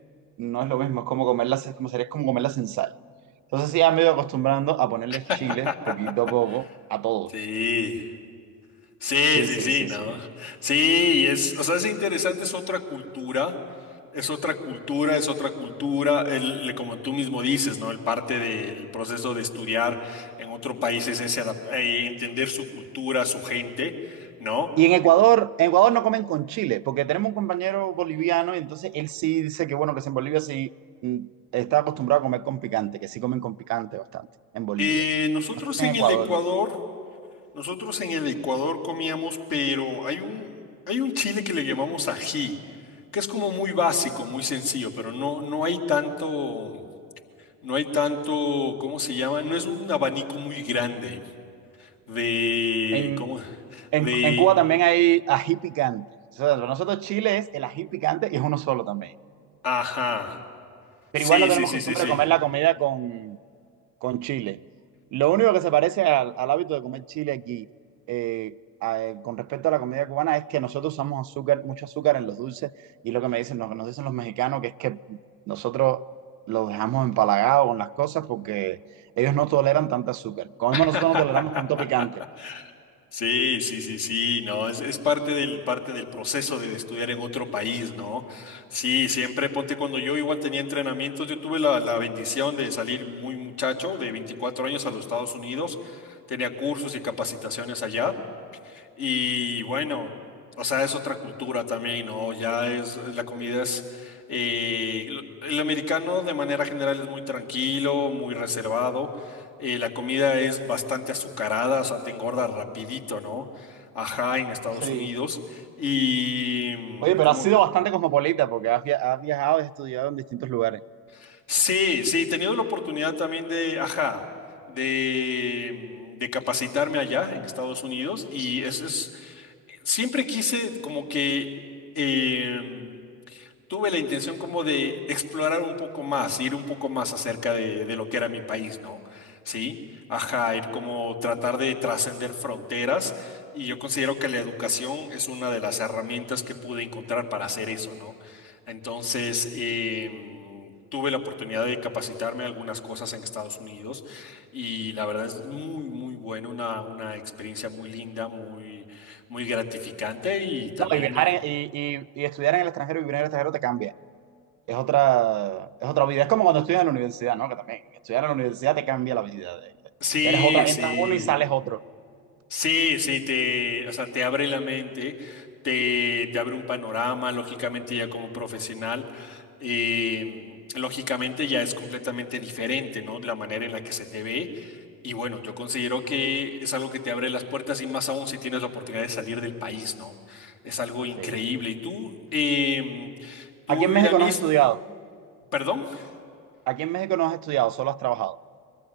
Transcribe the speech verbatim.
no es lo mismo, es como comerlas, es como sería como comerlas sin sal. Entonces sí, ya me he ido acostumbrando a ponerle chile, poquito a poco, a todo. Sí, sí, Sí, sí, sí, sí, sí, ¿no? sí. Sí, y es, o sea, es interesante, es otra cultura, es otra cultura, es otra cultura, el, como tú mismo dices, ¿no? El parte del proceso de estudiar en otro país es ese, adap- eh, entender su cultura, su gente, Y en ¿no? Ecuador, en Ecuador no comen con chile, porque tenemos un compañero boliviano y entonces él sí dice que bueno, que en Bolivia sí mm, está acostumbrado a comer con picante, que sí comen con picante bastante, en Bolivia. Eh, No sé nosotros si en en el Ecuador. Ecuador, nosotros en el Ecuador comíamos, pero hay un, hay un chile que le llamamos ají, que es como muy básico, muy sencillo, pero no, no hay tanto, no hay tanto, ¿cómo se llama? No es un abanico muy grande de, En, ¿cómo? en, en Cuba también De, hay ají picante. O sea, para nosotros Chile es el ají picante y es uno solo también. ajá. Pero igual no Sí, sí, tenemos sí, sí, costumbre de comer la sí. comida con, con chile. Lo único que se parece al, al hábito de comer chile aquí, eh, a- con respecto a la comida cubana, es que nosotros usamos azúcar, mucho azúcar en los dulces, y lo que me dicen, lo que nos dicen los mexicanos, que es que nosotros los dejamos empalagados con las cosas porque ellos no toleran tanta azúcar. Como mismo nosotros no toleramos tanto picante. Sí, sí, sí, sí, no, es, es parte del, parte del proceso de estudiar en otro país, ¿no? Sí, siempre ponte cuando yo igual tenía entrenamientos, yo tuve la, la bendición de salir muy muchacho, de veinticuatro años a los Estados Unidos, tenía cursos y capacitaciones allá, y bueno, o sea, es otra cultura también, ¿no? Ya es, la comida es, eh, el americano de manera general es muy tranquilo, muy reservado, eh, la comida es bastante azucarada, o sea, te engorda rapidito, ¿no? Ajá, en Estados Sí. Unidos. Oye, Y pero has como, sido bastante cosmopolita porque has, via- has viajado y estudiado en distintos lugares. sí, sí, he tenido la oportunidad también de, ajá, de, de capacitarme allá en Estados Unidos y eso es, siempre quise como que eh, tuve la intención como de explorar un poco más, ir un poco más acerca de, de lo que era mi país, ¿no? Sí, ajá, ir como tratar de trascender fronteras y yo considero que la educación es una de las herramientas que pude encontrar para hacer eso, ¿no? Entonces, eh, tuve la oportunidad de capacitarme algunas cosas en Estados Unidos y la verdad es muy, muy bueno, una, una experiencia muy linda, muy, muy gratificante y No, y viajar en- también, y, y- y estudiar en el extranjero y vivir en el extranjero te cambia. Es otra, es otra vida. Es como cuando estudias en la universidad, ¿no? Que también estudiar en la universidad te cambia la vida. de- eres otra, sí, entras uno y sales sí, otro. sí, sí, te, o sea, te abre la mente, te, te abre un panorama, lógicamente ya como profesional, eh, lógicamente ya es completamente diferente, ¿no? La manera en la que se te ve. Y bueno, yo considero que es algo que te abre las puertas y más aún si tienes la oportunidad de salir del país, ¿no? Es algo Sí. increíble. Y tú, eh, Aquí en tú, México no has Danis, estudiado. perdón. Aquí en México no has estudiado, solo has trabajado.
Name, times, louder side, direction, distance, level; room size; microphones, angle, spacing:
voice 1, 0.4-2.9 3.5-7.3 9.3-10.2 24.8-30.7 31.0-34.3 34.5-35.0 35.8-36.4 52.9-53.3 53.9-56.1 56.4-59.1 61.1-63.4 64.0-64.6 65.1-67.7 68.1-68.6 68.8-72.7 73.0-75.2 75.5-76.0 76.5-78.8 79.2-82.1 114.8-115.1 117.0-120.8 160.8-163.9 164.7-167.8 168.1-169.7 170.2-171.8 191.2-191.3 193.7-194.8 196.7-198.4, right 15 dB, 40° right, 0.5 m, -24 dB
voice 2, 5.3-5.9 7.3-8.1 9.0-13.5 14.1-24.7 34.8-36.7 37.5-42.6 43.1-46.8 47.6-51.2 51.8-54.5 59.6-60.4 61.2-62.2 80.7-81.2 81.5-81.6 82.4-82.7 83.1-98.1 98.6-100.2 100.6-117.5 121.2-124.2 124.7-131.5 132.0-133.0 133.3-139.7 140.1-161.3 170.0-171.3 172.5-194.4 195.5-196.1, left 5 dB, 50° left, 2.3 m, -28 dB
24.0 x 20.5 x 9.3 m
figure-of-eight pair, 60°, 48 cm